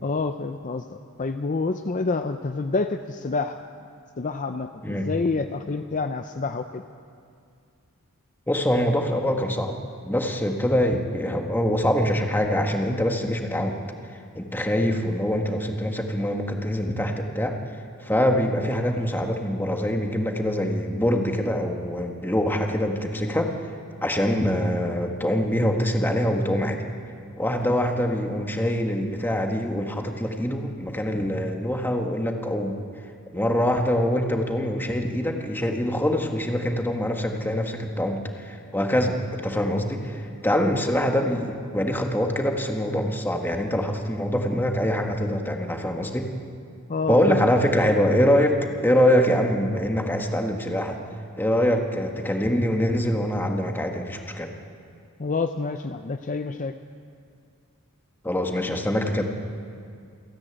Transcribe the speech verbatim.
اه فهمت قصدك. طيب هو اسمه ايه ده، انت في بدايتك في السباحه، السباحه عامه مم. ازاي اتاقلمت يعني على السباحه وكده؟ بص، هو الموضوع في الأول كان صعب، بس ابتدى ي- هو صعب مش عشان حاجة، عشان أنت بس مش متعود. أنت خايف، واللي هو أنت لو سبت نفسك في الماية ممكن تنزل لتحت بتاع. فبيبقى في حاجات مساعدات من بره، زي بيجيب لك كده زي بورد كده أو لوحة كده بتمسكها عشان آه، تعوم بيها وتسند عليها وبتعوم عادي. واحدة واحدة بيقوم شايل البتاعة دي ويقوم حاطط لك إيده مكان اللوحة ويقول لك عوم. مرة واحدة وأنت بتعوم يقوم شايل إيدك، يشيل إيده خالص ويسيبك أنت تعوم مع نفسك، بتلاقي نفسك أنت عمت. وهكذا. أنت فاهم قصدي؟ تعلم السباحة ده بيبقى ليه خطوات كده، بس الموضوع مش صعب يعني. أنت لو حطيت الموضوع في دماغك أي حاجة هتقدر تعملها. فاهم قصدي؟ اه بقول لك فهمت. على فكرة حلوة، إيه رأيك؟ إيه رأيك يا عم، بما إنك عايز تتعلم سباحة، إيه رأيك تكلمني وننزل وأنا أعلمك عادي، مفيش مشكلة. خلاص ماشي، ما عندكش اي مشاكل. خلاص ماشي، هستناك تكلم.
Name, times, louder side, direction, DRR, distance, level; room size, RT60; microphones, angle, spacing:
voice 1, 0.0-3.6 4.2-6.8 46.9-47.6 55.2-56.7, left 3 dB, 35° left, 8 dB, 0.5 m, -28 dB
voice 2, 8.5-9.8 10.0-13.8 14.3-23.5 24.0-26.8 27.4-32.8 33.3-46.3 47.1-51.0 51.4-54.5 58.2-59.2, equal, 10° left, 3 dB, 1.5 m, -24 dB
27.5 x 10.5 x 9.0 m, 2.3 s
head